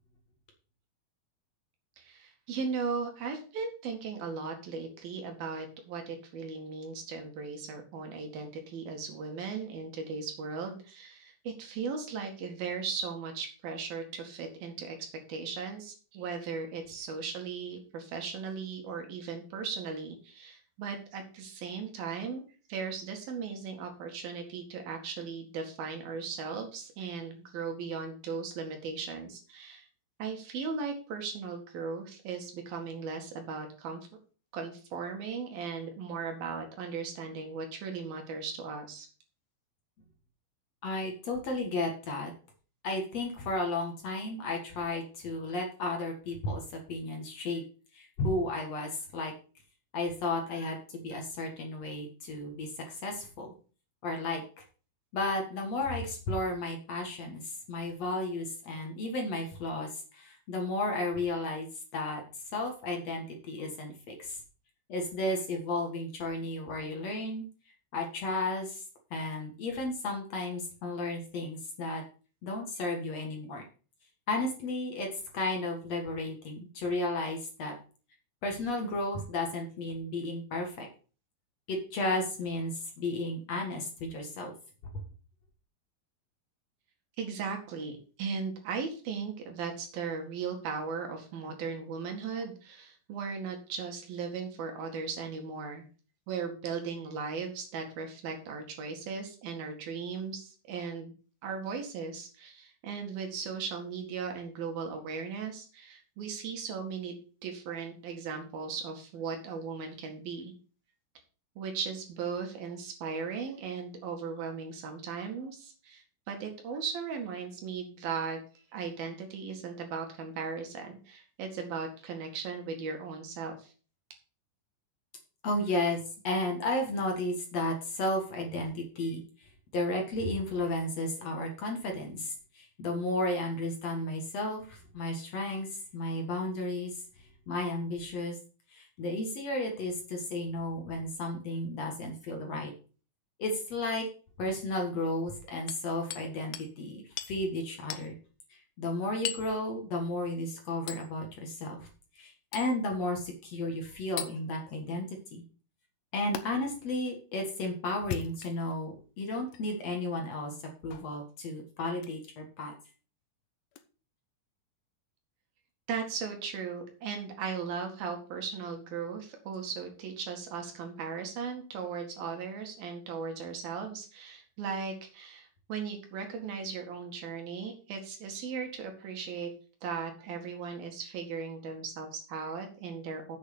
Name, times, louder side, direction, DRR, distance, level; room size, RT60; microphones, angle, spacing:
voice 1, 2.0-15.0 15.3-22.4 22.7-29.9 30.2-34.0 34.5-39.1 87.2-95.8 96.3-101.2 101.4-110.5 111.6-118.4 118.7-123.7 165.9-179.5 179.8-183.4, right 5 dB, 75° right, 3 dB, 3.8 m, -37 dB
voice 2, 40.8-42.3 42.8-47.6 47.9-49.3 49.9-53.5 54.0-54.4 55.1-61.7 61.9-62.2 62.5-64.4 64.9-67.5 67.9-68.8 69.1-72.0 72.4-73.6 74.3-75.1 75.3-77.7 78.4-80.9 81.7-84.5 125.4-129.2 129.7-135.7 135.9-136.9 137.5-138.4 138.7-142.7 143.4-144.1 144.4-148.1 148.5-151.9 152.2-155.4 156.1-160.6 160.8-162.7, left 2 dB, 50° left, 3 dB, 2.5 m, -33 dB
Hammer, 145.7-146.3 146.5-146.7 147.2-147.3 147.9-148.1 149.2-149.5 150.9-151.1 152.5-152.7 154.2-154.3 156.3-156.4 157.9-158.7 159.5-159.6 160.9-161.1 162.0-162.2 163.7-163.8, left 10 dB, 85° left, 1.5 m, -38 dB
8.5 x 6.6 x 6.7 m, 0.39 s
omnidirectional pair, 4.3 m